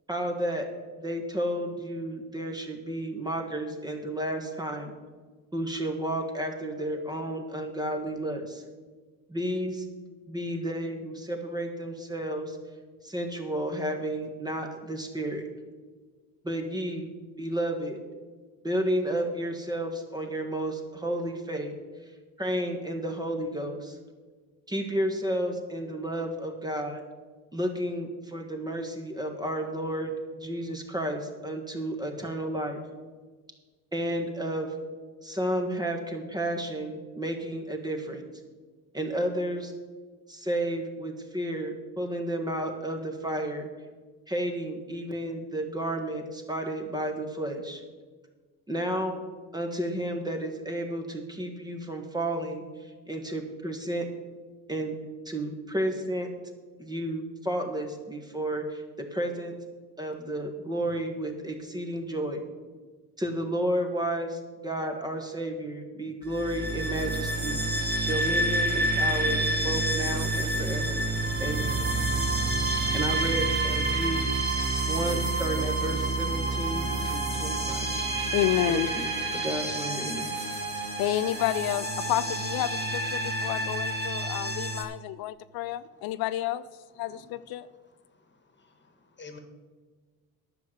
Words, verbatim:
How that they told you there should be mockers in the last time, who should walk after their own ungodly lusts. These be they who separate themselves sensual, having not the Spirit. But ye, beloved, building up yourselves on your most holy faith, praying in the Holy Ghost. Keep yourselves in the love of God, looking for the mercy of our Lord Jesus Christ unto eternal life. And of some have compassion, making a difference, and others save with fear, pulling them out of the fire, hating even the garment spotted by the flesh. Now unto him that is able to keep you from falling, and to present and to present you faultless before the presence of the glory with exceeding joy. To the Lord wise God our Savior be glory and majesty, dominion and power, both now and forever. Amen. And I read uh, Jude one, starting at verse seventeen to twenty-nine. Amen. For God's word. Amen. Hey, anybody else? Apostle, do you have a scripture before I go into um, read minds and go into prayer? Anybody else has a scripture? Amen.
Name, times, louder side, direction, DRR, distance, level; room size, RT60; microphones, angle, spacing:
voice 1, 0.1-0.7 1.0-4.9 5.5-8.6 9.3-9.8 10.3-12.6 13.0-15.5 16.4-17.1 17.4-18.0 18.6-21.7 22.4-24.0 24.7-27.0 27.5-30.1 30.4-32.8 33.9-34.7 35.2-38.2 38.9-39.7 40.3-43.7 44.3-47.8 48.7-49.2 49.5-54.0 54.7-54.9 55.2-56.3 56.8-58.8 59.1-59.5 60.0-62.4 63.2-67.6 68.0-71.7 72.9-74.3 74.9-78.2 78.7-80.3, right 1 dB, 10° right, 3 dB, 1.6 m, -32 dB
sound 1, 66.3-84.8, right 2 dB, 25° right, 2.6 m, -28 dB
voice 2, 78.3-78.9 81.0-86.6 87.0-87.7, left 14 dB, 80° left, 14 dB, 0.5 m, -30 dB
voice 3, 88.6-89.4, left 4 dB, 30° left, 6 dB, 1.7 m, -49 dB
10.5 x 6.2 x 7.8 m, 1.4 s
cardioid pair, 115°, 36 cm